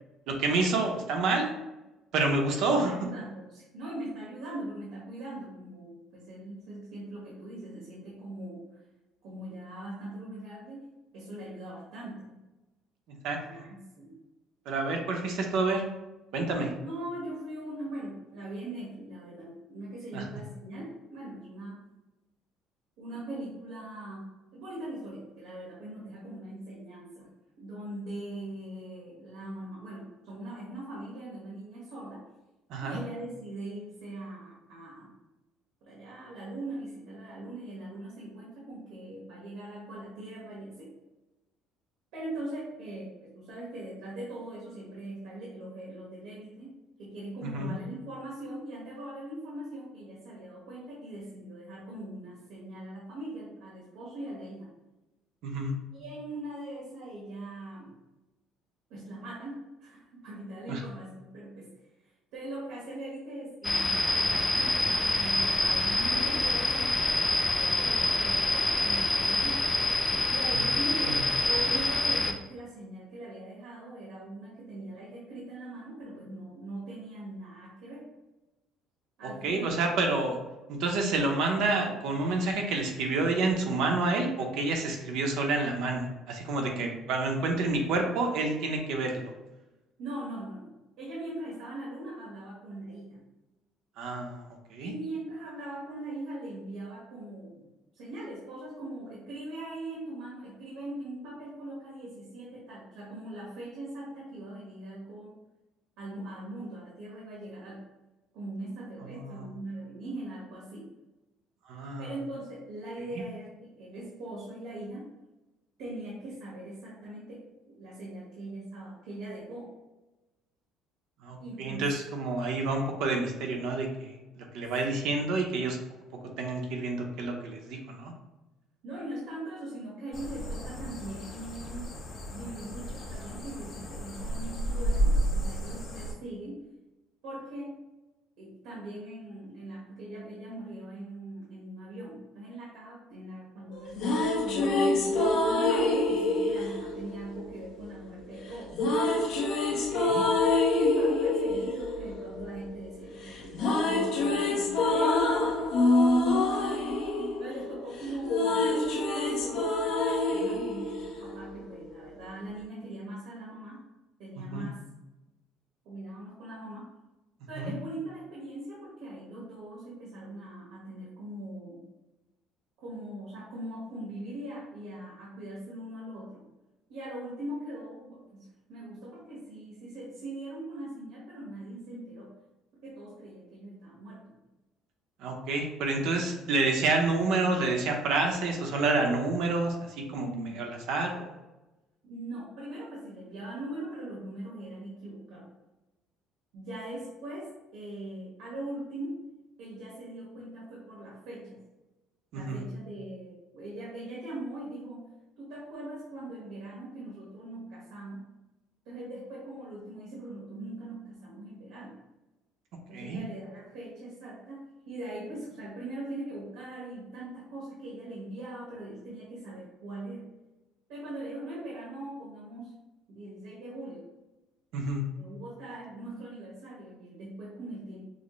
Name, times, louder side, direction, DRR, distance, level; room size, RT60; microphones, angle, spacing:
voice 1, 0.3-1.5 2.1-3.0 13.2-13.4 14.7-15.8 16.3-16.7 20.1-20.3 32.7-33.0 47.4-47.8 55.4-55.8 60.7-60.8 70.5-70.6 71.0-71.2 79.2-80.4 80.7-89.3 94.0-94.4 94.7-94.9 109.0-109.4 111.7-112.1 113.1-113.2 121.2-125.8 126.4-128.1 149.9-150.3 164.4-164.7 167.6-167.7 185.2-191.3 202.3-202.6 212.9-213.2 224.7-225.0, right 3 dB, 60° right, 3 dB, 0.8 m, -29 dB
voice 2, 2.7-8.6 9.2-12.4 13.4-14.2 16.8-21.8 23.0-27.3 27.6-32.2 32.8-35.1 35.8-40.9 42.1-54.7 55.9-57.9 58.9-61.8 62.3-69.6 70.3-78.1 79.2-79.9 86.7-87.0 90.0-90.7 91.0-93.2 94.8-97.6 97.9-105.4 106.0-107.8 108.3-110.9 112.0-115.1 115.8-117.4 117.8-119.7 121.4-121.9 124.8-125.1 128.8-132.0 132.3-136.6 137.2-137.8 138.4-148.8 150.8-155.7 156.5-156.6 157.4-163.8 164.2-164.8 165.8-166.9 167.5-171.8 172.8-176.4 176.9-182.3 182.8-184.3 186.1-186.2 190.1-190.6 192.0-195.5 196.5-199.3 199.6-201.6 202.3-205.1 205.4-208.3 208.8-211.9 212.9-220.3 220.9-222.7 223.1-224.0 225.2-228.0, right 1 dB, 80° right, -6 dB, 1.4 m, -41 dB
sound 1, 63.6-72.3, left 1 dB, 10° left, 0.4 m, -26 dB
sound 2, 130.1-136.1, right 1 dB, 35° left, 1.5 m, -32 dB
sound 3, 143.7-147.9 148.7-153.0 153.2-161.8, left 2 dB, 60° left, 0.8 m, -26 dB
6.3 x 2.1 x 3.1 m, 1.0 s
cardioid pair, 175°, 0 cm